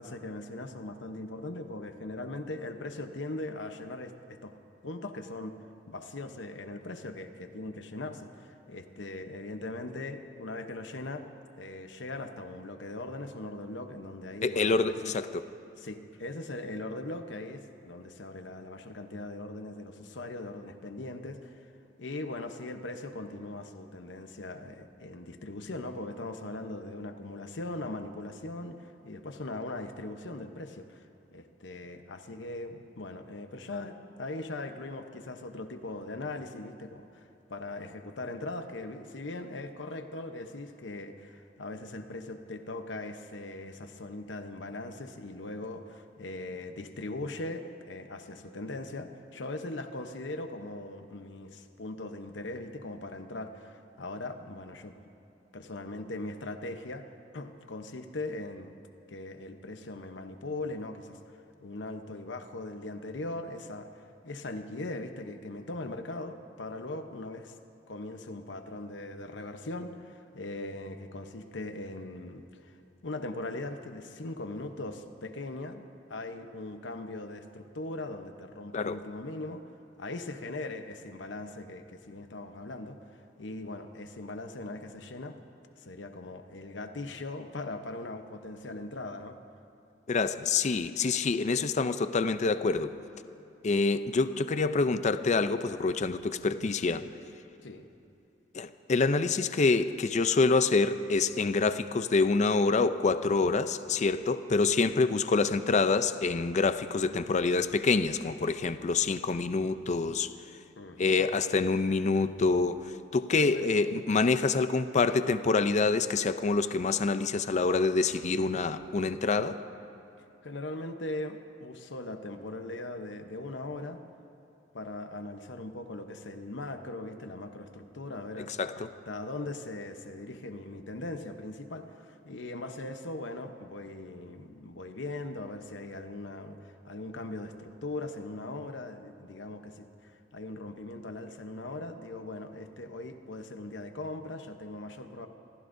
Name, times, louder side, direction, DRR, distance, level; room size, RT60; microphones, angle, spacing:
voice 1, 0.0-4.6 4.8-5.6 5.9-11.2 11.6-15.1 15.8-21.7 22.0-31.1 31.3-55.0 55.5-57.0 57.3-58.8 59.1-67.5 67.9-75.8 76.1-79.6 80.0-85.4 85.8-89.4 97.6-97.9 103.9-104.0 110.8-111.1 113.4-113.8 119.4-119.5 120.4-124.0 124.7-145.3, left 2 dB, 85° left, 7 dB, 0.9 m, -40 dB
voice 2, 14.4-15.4 78.7-79.0 90.1-92.9 93.6-97.1 98.5-110.3 111.0-112.8 113.1-119.6 128.6-128.9, left 4 dB, 40° left, 11 dB, 0.5 m, -26 dB
27.0 x 15.0 x 2.6 m, 2.9 s
head